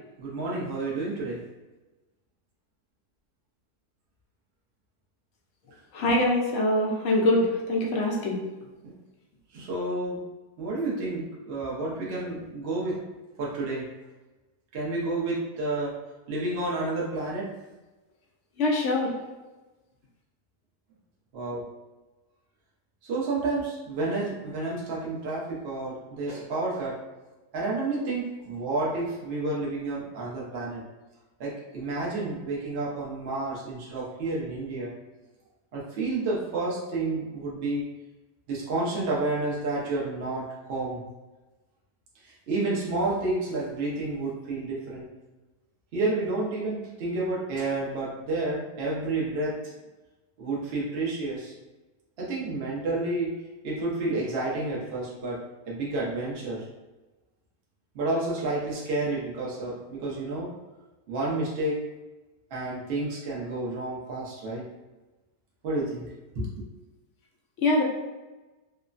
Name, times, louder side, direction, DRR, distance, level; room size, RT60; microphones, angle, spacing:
voice 1, 0.2-1.4 8.8-8.9 9.5-10.2 10.6-13.0 13.4-13.8 14.7-15.9 16.3-17.5 21.3-21.6 23.0-27.0 27.5-30.8 31.4-34.9 35.7-37.9 38.5-41.0 42.2-45.1 45.9-49.6 50.4-51.5 52.2-53.3 53.6-55.4 55.7-56.6 57.9-60.5 61.1-61.8 62.5-64.6 65.6-66.1 66.3-66.6, right 2 dB, 50° right, -5 dB, 0.8 m, -30 dB
voice 2, 5.9-8.4 18.6-19.1 67.6-67.8, left 1 dB, 85° left, -1 dB, 0.6 m, -23 dB
3.0 x 2.1 x 2.4 m, 1.1 s
omnidirectional pair, 1.8 m